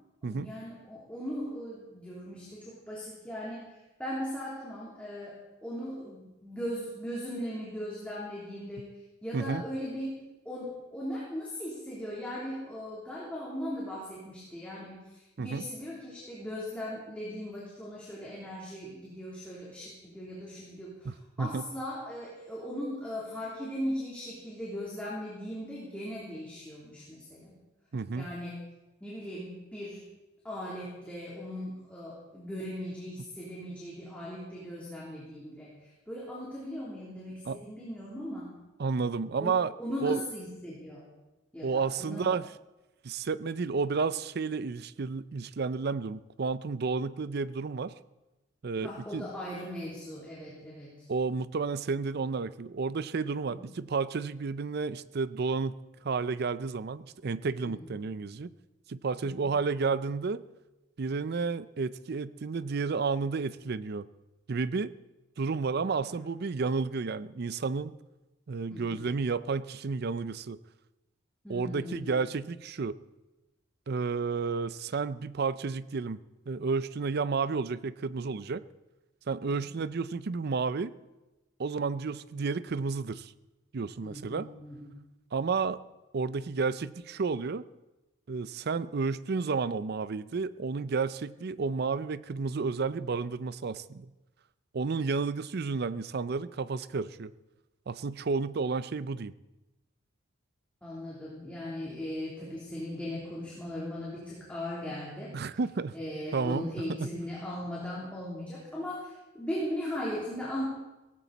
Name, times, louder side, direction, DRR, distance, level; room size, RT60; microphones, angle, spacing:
voice 1, 0.2-3.7 4.0-5.3 5.6-8.9 9.2-27.6 28.1-28.6 29.0-30.0 30.4-35.7 36.1-38.5 39.4-41.0 41.5-42.3 48.8-51.1 53.5-53.6 57.6-57.9 59.2-59.5 68.7-69.0 71.4-72.3 79.4-79.8 84.0-84.9 100.8-105.3 105.9-110.6, equal, 5° left, -7 dB, 3.1 m, -38 dB
voice 2, 21.0-21.6 27.9-28.3 37.5-37.6 38.8-39.7 40.0-40.2 41.6-42.4 43.0-47.9 48.6-49.2 51.1-55.8 56.0-58.5 58.9-60.4 61.0-64.1 64.5-64.9 65.4-67.9 68.5-70.6 71.5-73.0 73.9-76.2 76.5-78.6 79.3-80.9 81.6-83.3 83.7-84.5 85.3-85.8 86.1-87.7 88.3-94.1 94.7-97.3 97.9-99.3 105.3-105.9 106.3-106.6 107.0-107.1, right 4 dB, 55° right, 16 dB, 0.5 m, -31 dB
17.5 x 15.0 x 4.1 m, 1.0 s
head